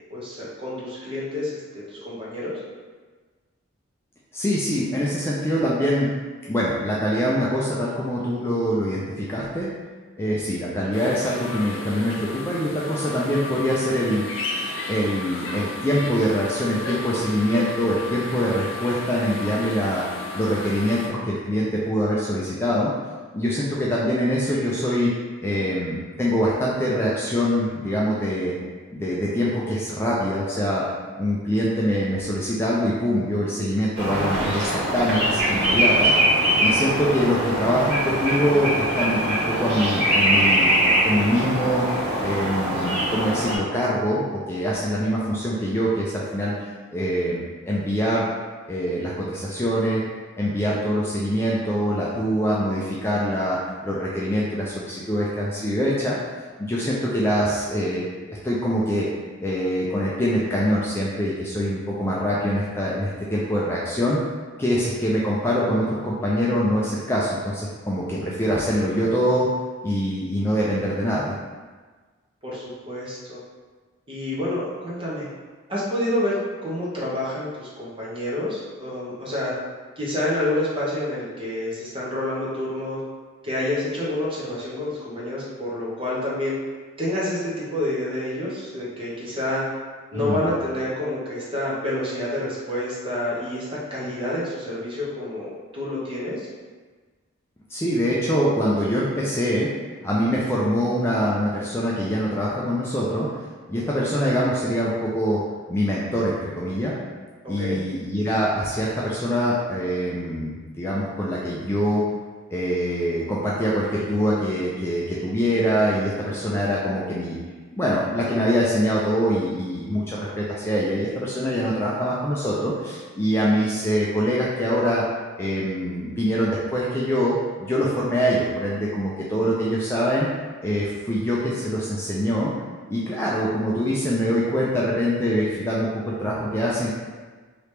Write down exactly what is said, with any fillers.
pues con tus clientes, este, tus compañeros? Sí, sí, en ese sentido también, bueno, la calidad es una cosa, tal como tú lo, lo identificaste, eh, sí, la calidad es algo que, me, que a mí me preocupa y otra cosa también podría ser el, el, el tiempo de reacción, el tiempo de seguimiento, el tiempo de respuesta en enviarle la, los requerimientos que el cliente pudo haber solicitado. Yo siento que también en eso yo soy, eh, tengo bastante reacción, digamos, de, de, de tiempo que es rápida, o sea, un cliente me, me solicita algo y pum, yo el seguimiento va a una instantánea, es inmediata. Y siento que los que trabajan conmigo están un poco en mi, en mi, en mi mismo, eh, ¿cómo decirlo?, cargo, o que hacen la misma función que yo, que es al final eh, enviar eh, las cotizaciones, enviar todos los seguimientos, las dudas, modificar la, los requerimientos y las solicitudes que han sido hechas. Yo siento que las, eh, estoy como que eh, con el pie en el cañón siempre y que soy un poco más rápido en, esta, en este tiempo de reacción, que si es que me comparo con otros compañeros no es el caso, entonces como que prefiero hacerlo yo todo y, y no depender de nada. Por supuesto. Y bueno, cuéntame, ¿has podido ver cómo trabajan tus compañeros? O, o sea, quizá en algún espacio en el que se están rolando turnos, que hayas hecho alguna observación con tus compañeros y por lo cual también tengas este tipo de idea de ellos, de que quizá no van a Mm. tener como que esta velocidad de respuesta y esta calidad en su servicio como tú lo tienes. Sí, de hecho, cuando yo empecé, a mí me formó una, una persona que ya no trabaja con nosotros, y esta persona, digamos, sería un poco mi mentor, entre comillas, Ok, y, y era hacia esta persona, eh, digamos, con la que yo eh, compartía cualquier duda que, que- que tuviera, y esta persona era como que mi, bueno, la que me había enseñado todo y, y mucho respeto hacia ella, y esta persona ya no trabaja más con nosotros, y a mis eh, colegas que ahora eh, vinieron después que yo, yo los formé a ellos, por ende, como que todo lo que ellos saben, eh, fui yo que se los enseñó, y claro, como tú dices, me doy cuenta de repente, verificando un poco el trabajo que hacen,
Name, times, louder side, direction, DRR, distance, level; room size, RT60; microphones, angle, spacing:
voice 1, 0.1-1.6 1.9-2.6 72.4-73.4 74.1-75.3 75.7-79.5 80.0-83.0 83.4-86.6 87.0-89.6 90.1-93.6 93.9-96.5 107.6-107.8, left 1 dB, 25° right, -6 dB, 0.9 m, -28 dB
voice 2, 4.3-6.1 6.5-9.7 10.2-14.2 14.9-20.0 20.3-22.9 23.3-25.1 25.4-28.5 28.9-30.8 31.2-36.1 36.6-40.7 41.0-41.9 42.2-48.2 48.7-50.0 50.4-53.6 53.8-56.2 56.6-58.0 58.4-59.1 59.4-64.2 64.6-69.5 69.8-71.3 90.1-90.5 97.7-99.7 100.0-105.4 105.7-106.9 107.5-112.0 112.5-117.4 117.7-125.0 125.4-130.3 130.6-132.5 132.9-136.9, equal, 10° left, -6 dB, 0.4 m, -24 dB
надувные объекты, 10.9-21.1, left 2 dB, 75° left, 0.5 m, -33 dB
sound 1, 34.0-43.6, right 1 dB, 55° right, 1.1 m, -22 dB
3.3 x 2.9 x 3.2 m, 1.4 s
head